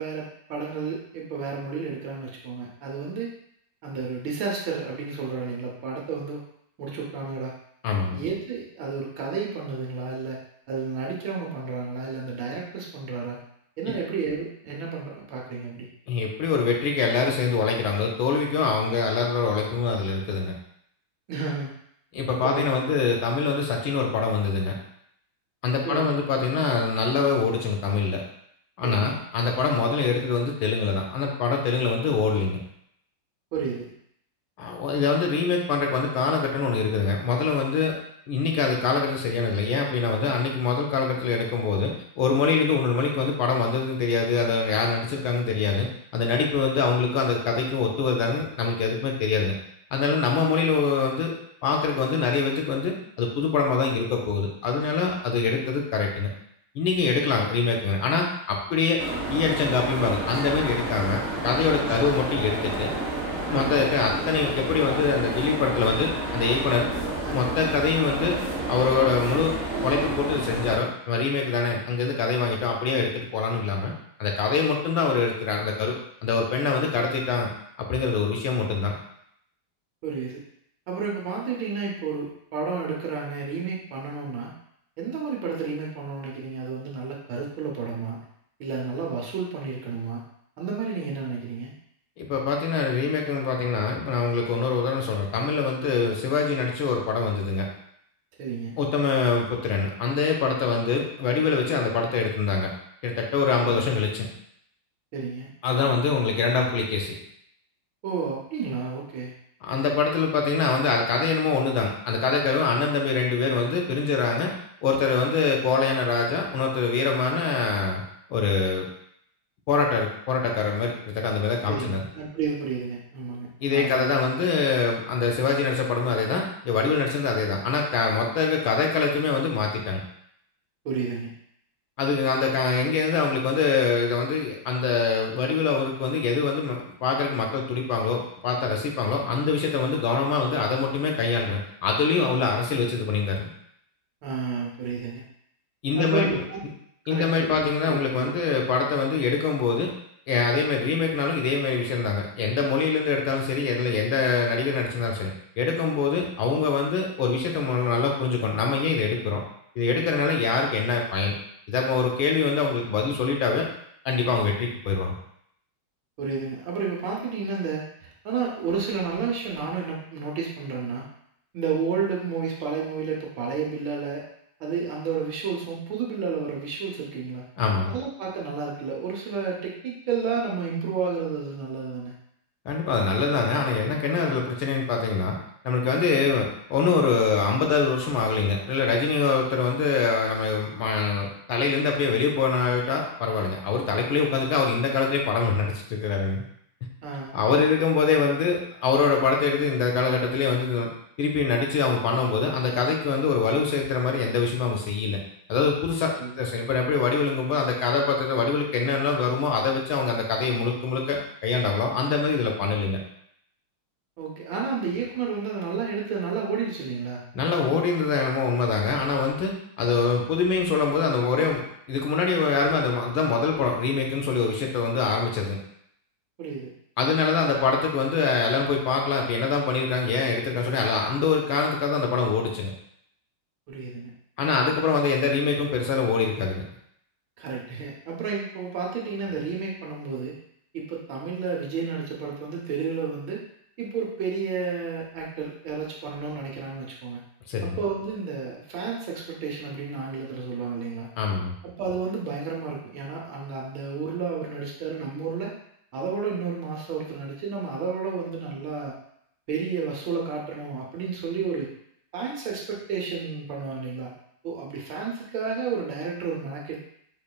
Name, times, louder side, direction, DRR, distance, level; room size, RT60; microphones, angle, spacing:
voice 1, 0.0-3.3 3.8-6.4 6.8-7.6 8.1-10.4 10.7-13.4 13.8-15.9 21.3-21.7 22.4-22.6 25.8-26.2 28.8-29.2 33.5-33.9 61.8-62.0 63.5-63.9 80.0-80.4 80.9-84.5 85.0-88.2 88.6-90.2 90.6-91.7 98.4-98.8 103.6-103.9 105.1-105.5 108.0-109.3 121.7-124.1 130.8-131.3 144.2-145.2 145.9-146.6 147.1-148.3 166.2-171.1 171.5-174.2 174.6-177.5 177.9-182.1 197.0-197.4 206.2-206.4 214.2-217.2 226.4-226.7 233.7-234.1 237.4-240.4 240.7-243.4 243.8-247.2 247.6-251.1 251.6-255.5 255.9-258.9 259.5-261.7 262.1-264.1 264.4-266.9, right 5 dB, 75° right, -1 dB, 1.4 m, -31 dB
voice 2, 7.8-8.2 13.9-14.0 16.1-20.6 22.1-24.7 25.6-28.2 28.8-32.6 34.6-37.9 38.3-49.5 49.9-51.3 51.6-56.3 56.7-59.0 59.3-62.9 63.5-66.9 67.3-68.4 68.7-69.6 69.8-73.9 74.2-77.5 77.8-79.0 92.2-97.7 98.8-102.7 103.0-104.3 105.6-107.1 109.6-114.5 114.8-118.0 118.3-118.9 119.7-122.0 123.6-130.0 132.0-143.5 145.8-146.4 147.1-149.9 150.3-159.4 159.8-161.3 161.7-163.7 164.0-165.1 177.6-177.9 182.6-185.4 185.6-196.4 197.3-200.9 201.2-205.2 205.5-213.0 217.3-221.6 221.9-225.6 227.0-232.7 234.4-236.6 247.5-247.8 251.2-251.5, left 5 dB, 75° left, 1 dB, 1.3 m, -24 dB
sound 1, 59.0-70.8, right 2 dB, 40° right, 1.0 m, -30 dB
4.4 x 2.9 x 2.3 m, 0.70 s
omnidirectional pair, 2.3 m